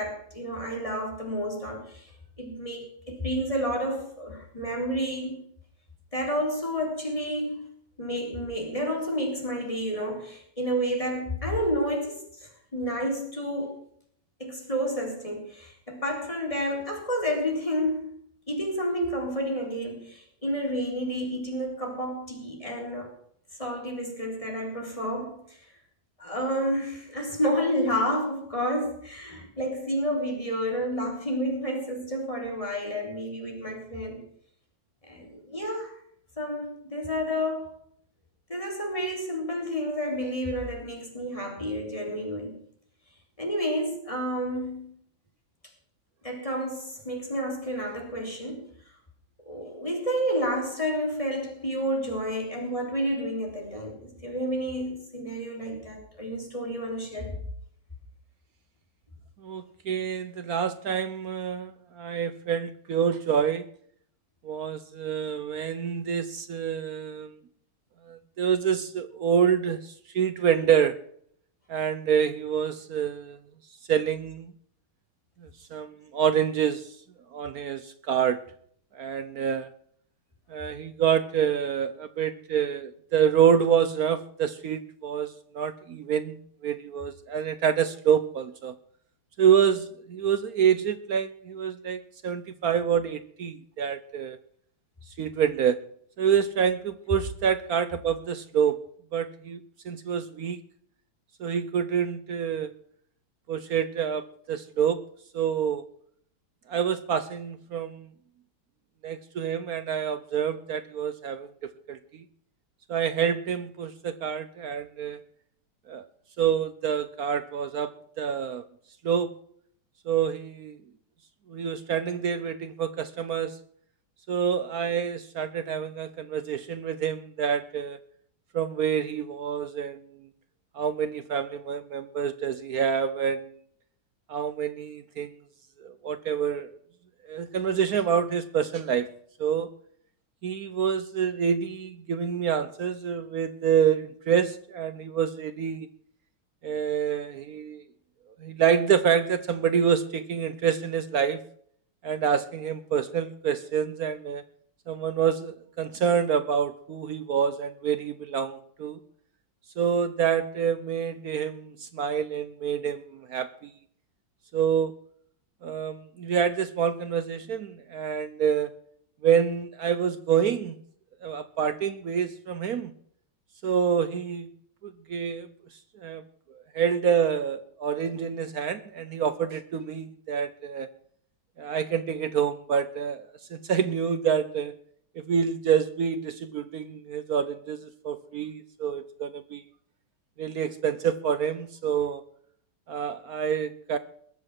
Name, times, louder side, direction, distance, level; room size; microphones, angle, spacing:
voice 1, 0.0-2.1 2.4-5.4 6.1-7.7 8.0-13.8 14.4-18.2 18.5-23.1 23.6-25.4 26.2-34.2 35.1-35.9 36.4-37.7 38.5-42.6 43.4-44.9 46.2-48.7 49.5-57.4, equal, 15° left, 4.0 m, -30 dB
voice 2, 59.4-63.7 64.4-67.4 68.1-70.9 71.7-73.4 73.9-74.5 75.4-76.9 77.3-78.4 78.9-79.7 80.5-88.8 89.4-94.4 95.2-95.8 96.2-98.8 99.1-99.6 99.8-100.6 101.4-102.7 103.5-105.0 105.3-105.8 106.7-108.1 109.0-112.2 112.9-115.2 115.9-116.1 116.4-118.6 119.0-119.3 120.1-120.8 121.5-123.6 124.3-128.0 128.5-130.0 130.7-133.5 134.3-135.3 135.8-136.7 137.2-139.1 139.4-139.7 140.4-145.9 146.6-147.8 148.4-151.4 152.0-154.4 154.9-159.0 159.8-163.7 164.5-164.9 165.6-168.7 169.2-170.7 171.2-172.9 173.6-174.5 174.8-175.5 175.9-176.2 176.5-180.9 181.6-184.7 185.2-189.6 190.4-192.2 192.9-194.0, right 8 dB, 60° right, 1.0 m, -27 dB
20.5 x 7.7 x 6.1 m
omnidirectional pair, 2.2 m